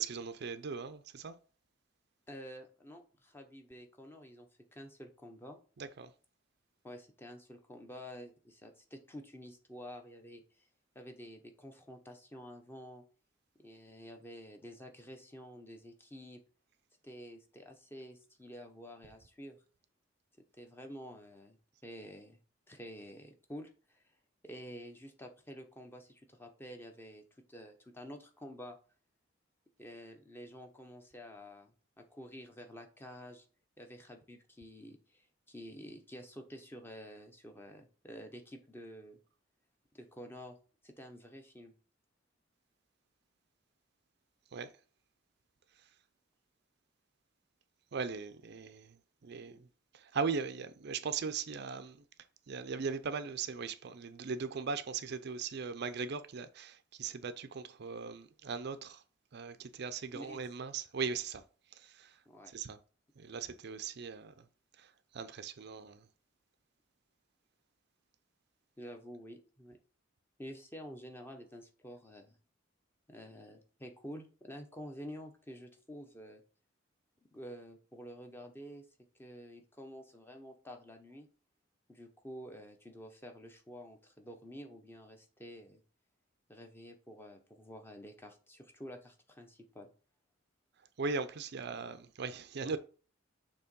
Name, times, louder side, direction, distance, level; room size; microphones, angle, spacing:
voice 1, 0.0-1.4 5.8-6.1 44.5-44.7 47.9-49.0 49.2-49.7 49.9-52.0 52.5-59.0 59.3-61.4 61.7-62.2 62.5-62.8 63.2-64.4 64.8-66.1 91.0-92.8, right 5 dB, 60° right, 0.5 m, -39 dB
voice 2, 2.3-5.6 6.8-10.6 10.9-13.0 13.6-16.4 17.0-19.6 20.5-21.6 21.8-22.4 22.7-24.0 24.4-27.2 27.5-28.8 29.8-33.5 33.8-39.2 39.9-40.6 40.8-41.7 60.1-60.4 62.3-62.6 68.8-69.8 70.4-72.4 73.1-76.4 77.3-78.8 79.2-81.3 81.9-85.8 86.5-89.9, equal, 10° left, 0.9 m, -49 dB
6.8 x 3.0 x 5.3 m
head